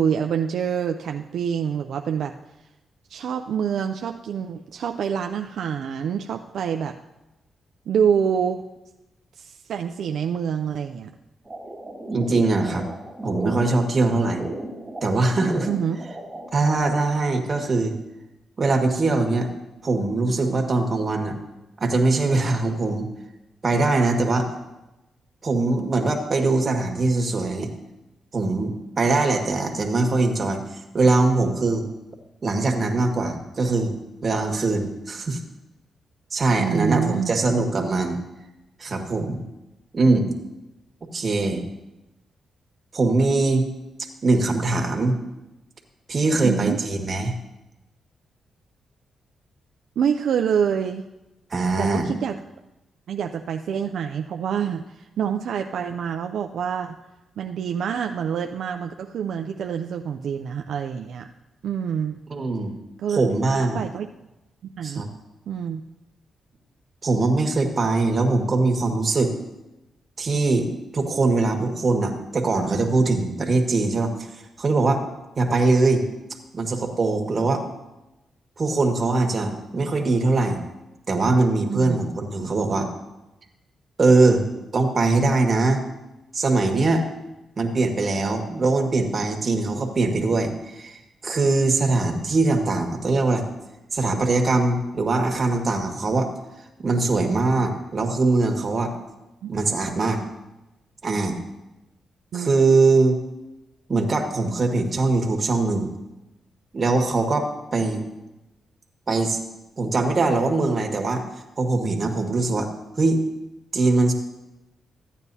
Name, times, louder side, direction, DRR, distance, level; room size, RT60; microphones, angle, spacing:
voice 1, 0.0-2.3 3.1-6.9 7.9-8.6 9.4-11.1 15.7-16.0 36.6-37.3 46.4-46.8 50.0-51.1 51.8-52.4 53.1-56.9 57.4-61.3 61.6-62.2 63.0-63.2 63.7-64.1 64.6-65.1 65.5-65.8 81.7-82.0 99.4-99.5 102.3-102.6, right 7 dB, 75° right, 5 dB, 0.4 m, -26 dB
sound 1, 11.5-16.5, right 1 dB, 20° right, 1.7 m, -35 dB
voice 2, 12.1-12.8 13.2-14.4 15.0-15.7 16.5-17.9 18.6-19.5 19.8-21.4 21.8-23.1 23.6-24.5 25.4-27.7 28.3-31.8 32.4-33.9 34.2-35.4 36.3-38.2 38.8-39.4 39.9-40.3 41.1-41.6 42.9-43.7 44.2-45.2 46.1-47.3 51.5-52.1 62.3-62.7 63.1-63.8 64.8-65.1 67.0-69.3 70.2-70.7 70.9-74.1 74.6-75.0 75.4-76.0 76.5-77.6 78.6-80.6 81.1-82.9 84.0-84.4 84.7-85.8 86.3-87.0 87.6-91.0 91.2-93.4 93.9-96.3 96.8-98.9 99.5-100.2 101.0-101.4 102.3-103.2 103.9-105.9 106.7-107.5 107.7-108.0 109.1-109.4 109.8-111.2 111.6-112.7 113.0-113.2 113.7-114.1, right 3 dB, 40° right, 3 dB, 1.7 m, -22 dB
14.5 x 9.0 x 2.7 m, 0.98 s
cardioid pair, 70°, 0 cm